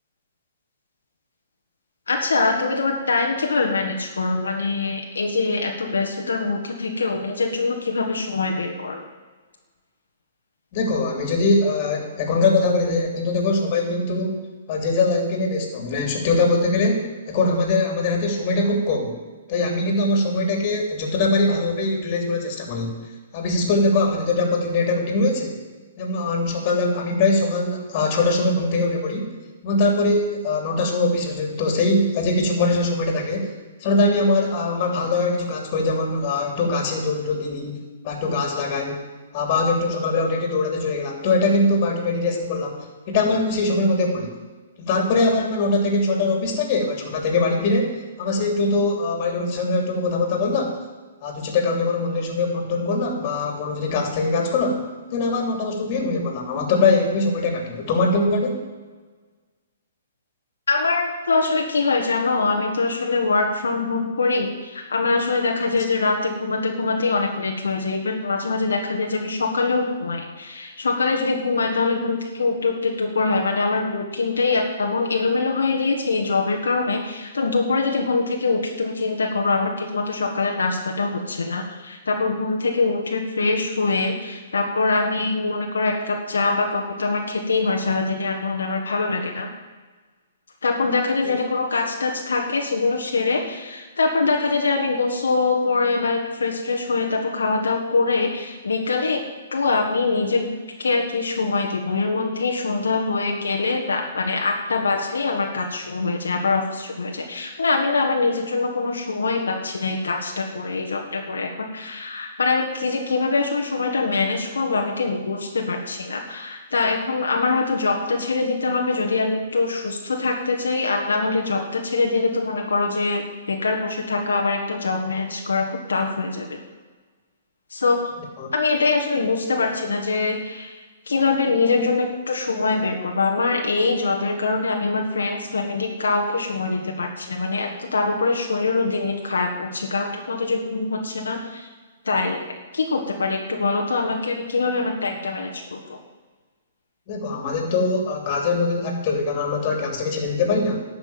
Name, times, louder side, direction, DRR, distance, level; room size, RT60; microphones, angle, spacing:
voice 1, 2.1-9.0 60.7-89.5 90.6-99.2 99.5-100.5 100.8-126.6 127.7-128.0 128.5-130.8 131.0-141.7 142.0-142.4 142.7-146.0, left 3 dB, 90° left, 1 dB, 1.7 m, -23 dB
voice 2, 10.7-14.4 14.7-19.1 19.5-22.9 23.3-25.6 26.0-29.3 29.6-33.5 33.8-39.0 39.3-44.3 44.8-50.8 51.2-54.8 55.1-58.6 91.2-91.3 128.4-128.5 147.1-150.8, left 2 dB, 40° left, 3 dB, 3.1 m, -22 dB
11.5 x 6.2 x 9.0 m, 1.4 s
hypercardioid pair, 140°, 0 cm